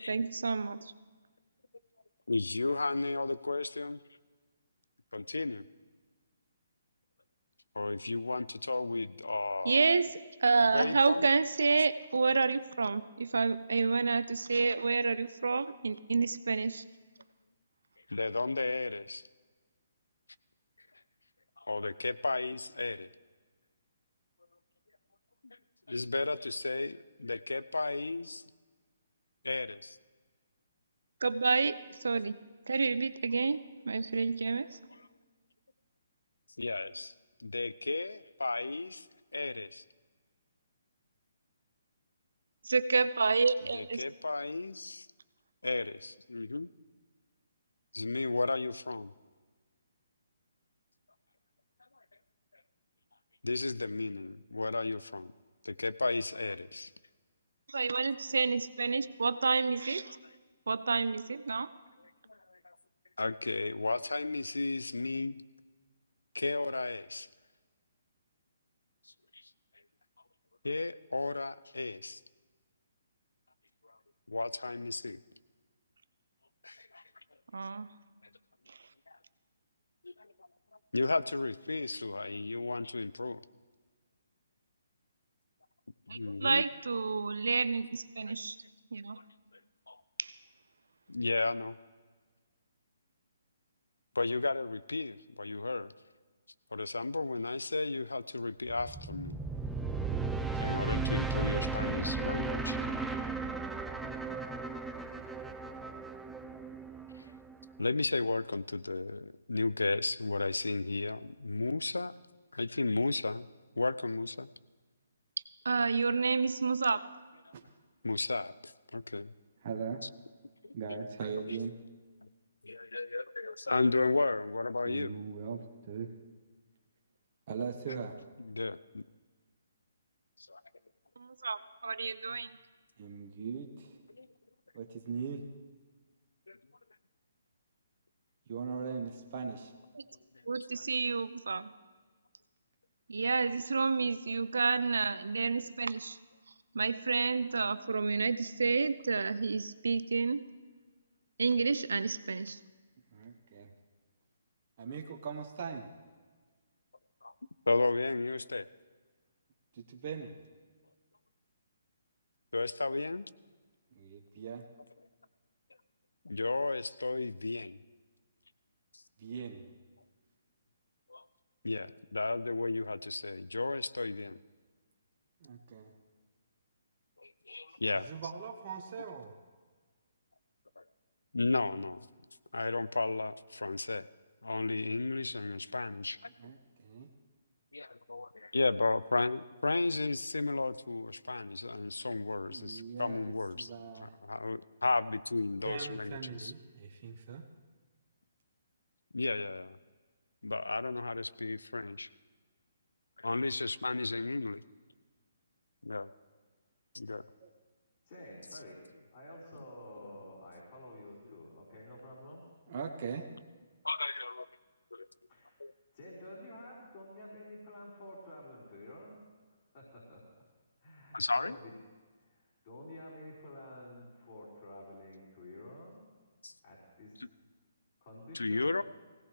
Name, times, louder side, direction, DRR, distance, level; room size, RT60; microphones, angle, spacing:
voice 1, 0.1-0.9 9.6-10.1 10.4-16.8 31.2-32.4 32.7-34.7 42.6-44.0 57.7-60.1 60.7-61.7 77.5-77.9 78.7-78.8 86.1-88.6 88.9-89.2 90.2-90.3 115.6-117.0 131.2-132.5 140.0-140.1 140.5-141.7 143.1-146.2 146.7-150.4 151.4-152.6, right 4 dB, 70° right, 15 dB, 0.5 m, -29 dB
voice 2, 2.3-4.0 5.1-5.6 7.8-9.9 10.7-11.3 18.1-19.2 21.6-23.1 25.4-25.6 25.9-28.4 29.4-30.0 36.6-37.1 37.4-39.1 39.3-39.8 43.7-45.1 45.6-46.7 47.9-49.1 53.4-55.3 55.6-56.9 62.3-62.7 63.2-65.4 66.3-67.3 69.3-69.5 70.6-72.2 74.3-75.2 76.6-77.0 79.1-79.2 80.0-80.3 80.9-83.4 86.1-86.6 89.1-89.2 89.9-90.0 91.1-91.8 94.1-95.9 96.7-99.4 100.6-102.8 107.8-112.1 112.5-113.5 113.8-114.5 118.0-119.3 121.5-121.6 122.6-125.1 128.4-129.0 130.4-130.6 134.2-134.3 136.5-136.6 140.8-140.9 157.2-157.3 157.7-158.7 162.5-163.3 166.2-167.8 168.9-169.0 171.1-171.2 171.6-174.4 177.2-178.1 180.8-180.9 181.3-182.1 182.5-184.1 184.4-186.2 187.7-193.7 194.0-196.5 199.1-199.8 200.4-202.1 203.2-204.6 205.8-206.1 206.9-207.2 213.8-214.5 214.9-215.1 215.6-215.7 221.1-221.6 226.4-226.5 227.2-227.3 228.3-228.8, left 3 dB, 80° left, 17 dB, 0.4 m, -33 dB
sound 1, 98.7-107.8, right 4 dB, 5° right, 0.6 m, -35 dB
voice 3, 119.6-120.0 120.7-121.8 124.8-126.1 127.5-128.2 133.0-134.0 134.7-135.4 138.5-139.7 153.1-153.7 154.8-155.9 159.7-160.3 163.9-164.6 169.2-169.6 175.4-175.9 178.0-179.3 186.4-187.1 192.5-194.1 195.6-197.5 207.4-207.5 212.7-213.3, right 6 dB, 45° right, 3 dB, 1.1 m, -40 dB
voice 4, 208.0-208.8 209.1-212.4 214.1-214.2 215.3-215.5 215.9-219.2 219.7-220.2 220.8-221.7 222.2-226.0 226.6-227.1 228.0-228.7, left 1 dB, 45° left, -8 dB, 4.6 m, -50 dB
20.0 x 17.0 x 3.3 m, 1.4 s
figure-of-eight pair, 135°, 0 cm